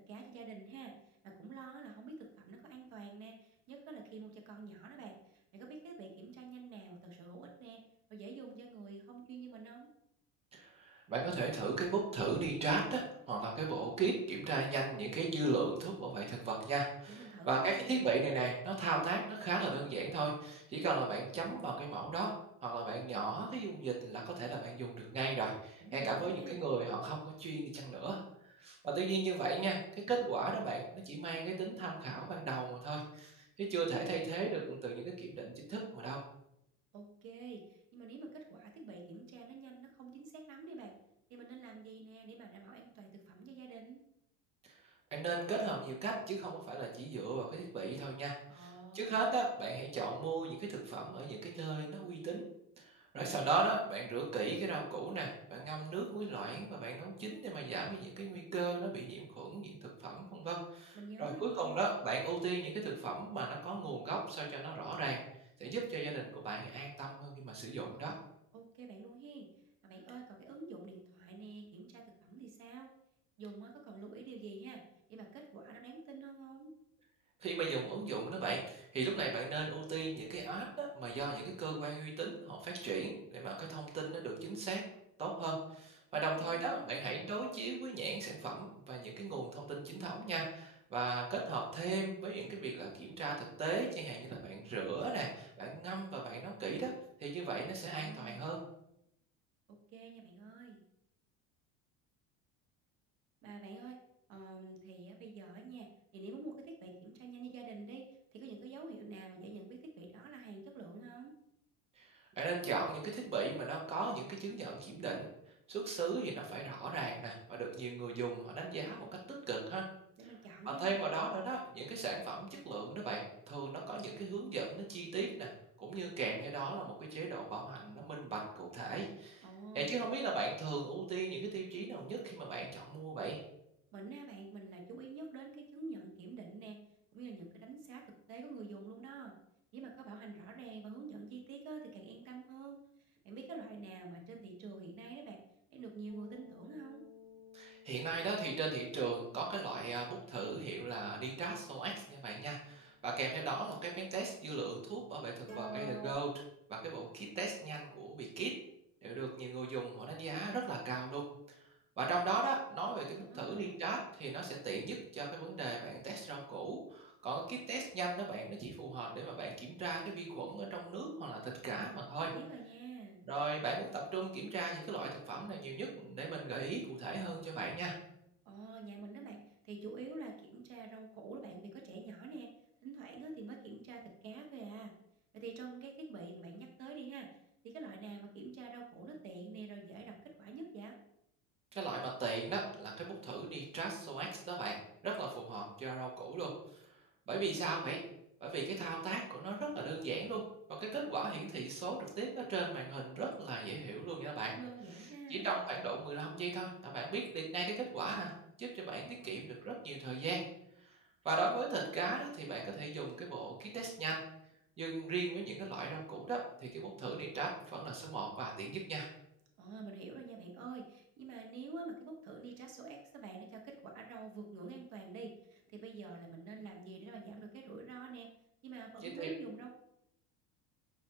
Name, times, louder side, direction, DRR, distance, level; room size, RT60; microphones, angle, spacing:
voice 1, 0.1-7.8 8.1-9.9 17.1-18.0 25.8-26.6 36.9-40.9 41.3-44.0 48.5-49.2 60.9-61.9 68.5-69.5 69.8-72.9 73.4-74.8 75.1-76.7 86.1-86.9 98.0-98.5 99.9-100.8 103.4-104.0 104.3-105.9 106.1-108.0 108.3-111.3 120.2-121.1 129.4-130.0 133.9-136.8 137.1-138.0 138.3-139.3 139.7-142.8 143.2-145.4 145.7-147.0 163.1-163.8 172.2-173.3 178.5-182.5 182.8-184.9 185.3-187.3 187.6-190.9 204.5-205.5 209.0-209.4 219.6-228.3 228.6-229.8, right 4 dB, 55° right, 1 dB, 0.8 m, -48 dB
voice 2, 10.5-22.3 22.6-36.2 44.7-52.4 52.8-65.2 65.6-68.1 77.4-84.8 85.2-96.9 97.2-98.6 112.0-119.1 119.5-119.9 120.2-120.3 120.6-125.5 125.8-129.4 129.7-133.4 147.5-156.4 156.7-158.5 159.0-161.7 162.0-172.3 173.2-178.0 191.7-194.8 195.0-198.0 198.4-200.4 200.8-204.5 204.9-208.3 208.6-210.4 210.8-211.0 211.2-214.2 214.8-219.1 229.0-229.3, right 4 dB, 20° right, -1 dB, 0.5 m, -38 dB
sound 1, 146.1-152.4 155.5-156.1, right 1 dB, ahead, 0.9 m, -51 dB
5.5 x 2.2 x 2.7 m, 0.78 s
cardioid pair, 170°, 31 cm